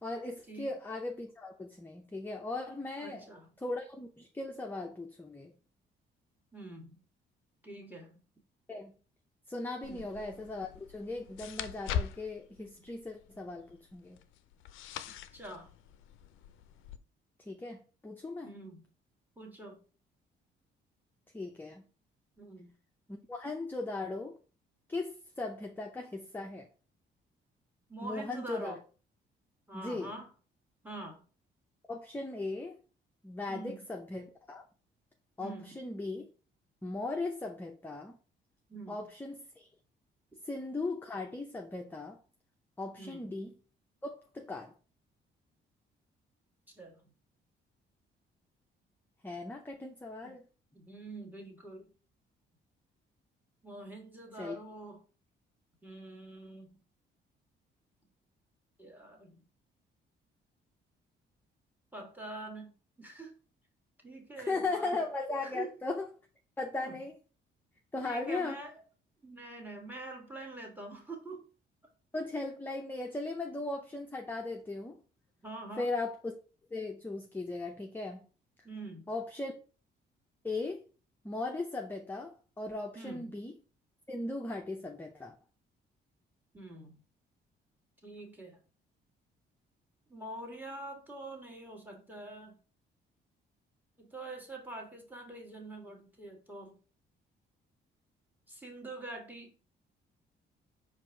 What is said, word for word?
और इसके ठीक। आगे पीछे और कुछ नहीं, ठीक है? और मैं अच्छा। थोड़ा मुश्किल सवाल पूछूंगी। हम्म। ठीक है। ठीक है? सुना भी नहीं होगा ऐसा सवाल पूछूंगी, एकदम मैं जा करके हिस्ट्री से सवाल पूछूंगी। अच्छा। ठीक है, पूछूं मैं? हम्म। पूछो। ठीक है। हम्म। मोहनजोदाड़ो किस सभ्यता का हिस्सा है? मोहनजोदाड़ो। मोहनजोदाड़ो। हाँ जी। हाँ। हाँ। ऑप्शन ए वैदिक हम्म। सभ्यता, हम्म। ऑप्शन बी मौर्य सभ्यता, हम्म। ऑप्शन सी सिंधु घाटी सभ्यता, ऑप्शन हम्म। डी गुप्त काल। चलो। है ना कठिन सवाल? हम्म, बिल्कुल। चलिए। मोहनजोदाड़ो। हम्म। यार, पता नहीं। ठीक है, एक बार। मजा आ गया तो? पता नहीं तो हार ठीक है, गया। मैं नहीं नहीं, मैं हेल्पलाइन लेता हूँ। कुछ हेल्पलाइन नहीं है, चलिए मैं दो ऑप्शन हटा देती हूँ, हाँ हाँ। फिर आप उससे चूज कीजिएगा, ठीक है? हम्म। ऑप्शन ए मौर्य सभ्यता और ऑप्शन हम्म। बी सिंधु घाटी सभ्यता। हम्म। ठीक है। मौर्य तो नहीं हो सकता है, ये तो ऐसे पाकिस्तान रीजन में पड़ती है, तो सिंधु घाटी।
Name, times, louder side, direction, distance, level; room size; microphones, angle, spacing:
voice 1, 0.0-3.3 3.6-5.5 8.7-8.9 9.5-14.2 17.5-18.5 21.3-21.8 23.1-24.4 24.9-26.7 28.0-28.8 29.7-30.1 31.9-32.8 33.2-34.6 35.4-36.3 36.8-38.2 38.9-39.7 40.4-42.2 42.8-43.5 44.0-44.7 49.2-50.4 54.4-54.6 64.5-66.1 66.6-67.2 67.9-68.6 72.1-75.0 75.8-76.3 76.7-78.3 79.1-79.6 80.4-80.8 81.2-83.5 84.1-85.3, left 2 dB, 10° left, 0.5 m, -38 dB
voice 2, 3.0-3.5 6.5-7.0 7.6-8.2 9.8-10.0 15.3-15.7 18.4-18.9 19.4-19.8 22.4-22.7 27.9-28.8 29.7-30.3 30.8-31.2 33.5-33.8 35.4-35.8 38.7-39.0 43.0-43.3 46.7-47.0 50.2-50.4 50.7-51.9 53.6-55.0 55.8-56.7 58.8-59.4 61.9-62.7 63.0-63.3 64.0-65.0 65.4-65.7 66.8-67.0 68.0-68.7 69.2-71.5 75.4-75.9 78.6-79.1 82.9-83.3 86.5-87.0 88.0-88.6 90.1-92.6 94.0-96.8 98.5-99.5, right 2 dB, 10° right, 1.4 m, -45 dB
sound 1, 9.8-17.0, left 9 dB, 85° left, 0.4 m, -42 dB
4.5 x 2.6 x 4.5 m
cardioid pair, 90°, 20 cm